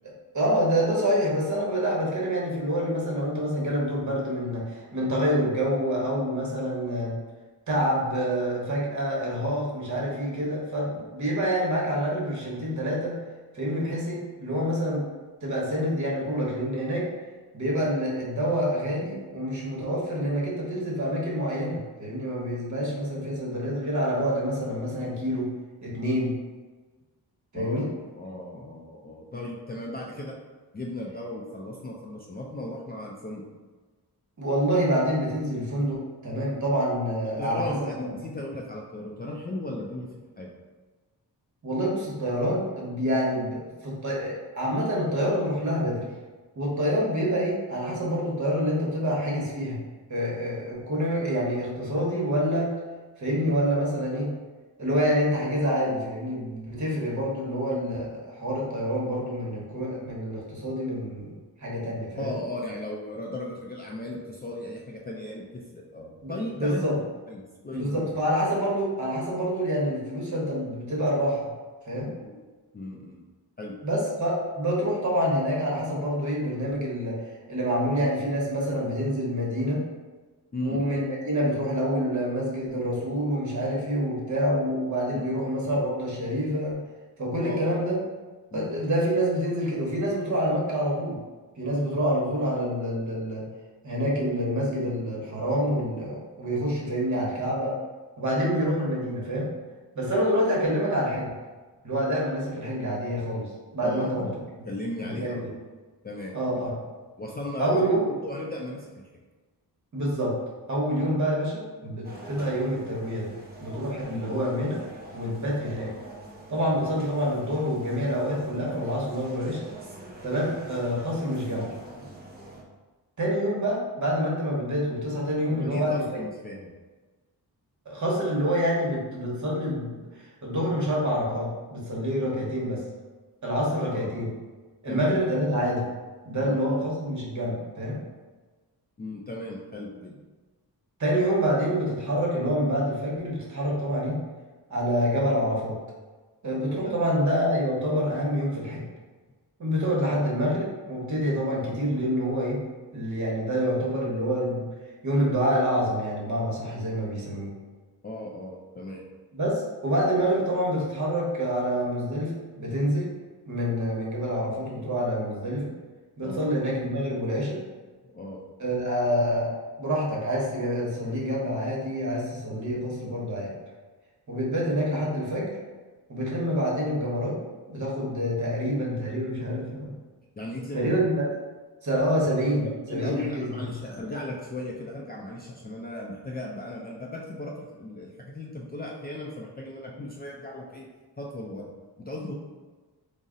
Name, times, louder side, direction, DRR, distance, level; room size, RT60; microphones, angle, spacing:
voice 1, 0.3-7.2 7.7-13.2 13.5-15.0 15.4-17.1 17.5-25.5 25.8-26.3 27.5-27.9 34.4-37.7 41.6-46.1 46.6-49.8 50.1-52.7 53.2-54.3 54.8-61.3 61.6-62.3 66.2-67.0 67.7-71.5 71.9-72.1 73.8-77.2 77.5-79.8 80.6-86.8 87.2-88.0 88.5-91.2 91.6-93.5 93.8-97.7 98.2-99.5 99.9-101.4 101.8-104.3 104.6-104.7 105.0-105.5 106.3-106.8 107.6-108.0 109.9-110.4 110.7-113.3 113.6-114.8 115.1-115.9 116.5-119.7 120.2-121.7 123.2-126.2 127.9-130.0 130.4-132.8 133.4-134.3 134.8-135.9 136.2-138.0 141.0-144.2 144.7-145.8 146.4-148.8 149.6-152.6 152.9-154.7 155.0-157.5 159.3-163.1 163.4-165.7 166.2-167.6 168.6-173.5 174.3-175.5 176.1-177.4 177.7-180.0 180.7-181.3 181.8-183.8, equal, 45° right, -3 dB, 1.0 m, -27 dB
voice 2, 28.2-30.3 30.7-33.5 37.4-40.1 40.4-40.5 62.2-66.9 67.3-68.1 72.0-72.3 72.7-73.2 73.6-73.8 80.5-80.8 87.4-87.7 88.5-88.7 103.8-105.5 106.0-106.3 107.2-107.9 108.2-109.1 114.1-114.4 125.5-126.7 133.9-134.1 134.9-135.2 136.4-136.9 139.0-140.2 146.8-147.0 158.0-159.1 166.2-166.6 168.0-168.4 180.4-181.1 182.6-190.9 191.2-191.7 192.0-192.3, left 1 dB, 25° left, -3 dB, 0.3 m, -36 dB
sound 1, 112.0-122.6, right 1 dB, 25° right, 0.6 m, -45 dB
3.9 x 2.0 x 3.7 m, 1.3 s
wide cardioid pair, 125°, 39 cm